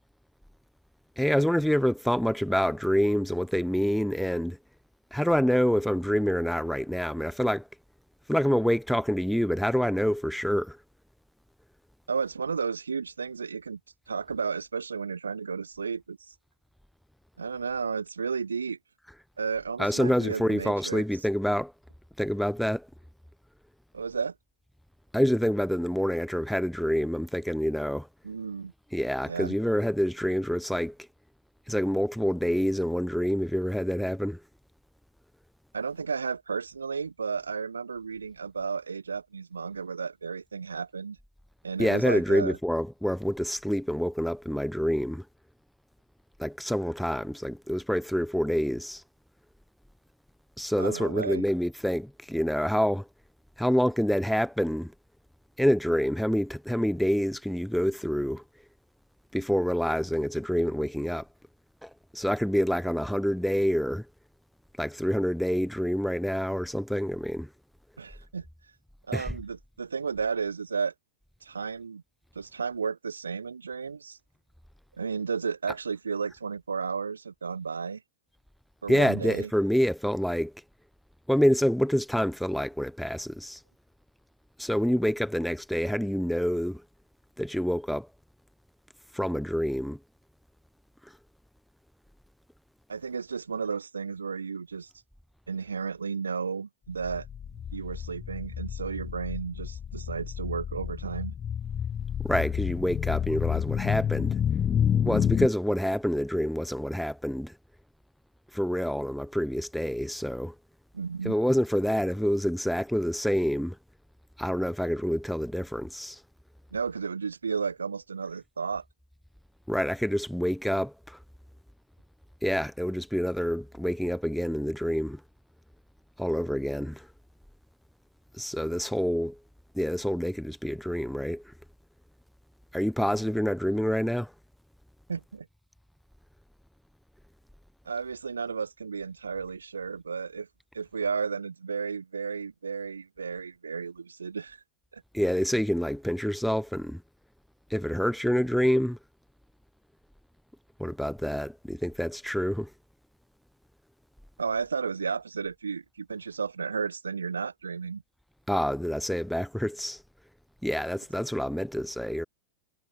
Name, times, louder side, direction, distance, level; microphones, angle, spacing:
voice 1, 1.2-4.6 5.1-7.7 8.3-10.8 19.8-21.7 22.2-22.9 25.1-28.1 28.9-30.9 31.7-34.4 41.8-45.2 46.4-49.0 50.6-53.1 53.6-54.9 55.6-58.4 59.3-61.2 61.8-64.0 64.8-67.5 69.1-69.3 78.9-80.5 81.3-83.6 84.6-86.8 87.4-88.1 89.1-90.0 102.2-104.4 105.0-107.5 108.5-110.5 111.2-113.8 114.4-116.2 119.7-121.2 122.4-125.2 126.2-127.1 128.3-129.4 129.7-131.4 132.7-134.3 145.1-147.0 147.7-149.0 150.8-152.7 158.5-160.0 160.6-162.2, equal, ahead, 1.6 m, -27 dB
voice 2, 12.1-13.8 14.1-16.3 17.4-18.8 19.4-21.0 23.9-24.3 28.2-28.7 29.3-29.5 35.7-41.2 41.6-42.6 50.8-51.4 68.0-68.5 69.1-70.9 71.4-72.0 72.4-74.2 75.0-78.0 78.8-79.5 92.9-94.9 95.5-97.3 97.7-101.3 110.9-111.3 116.7-118.8 135.1-135.5 137.9-140.5 140.7-144.6 144.9-145.0 154.4-158.0, right 5 dB, 75° right, 5.8 m, -33 dB
sound 1, 97.0-105.5, left 8 dB, 25° left, 1.7 m, -29 dB
figure-of-eight pair, 90°, 0 cm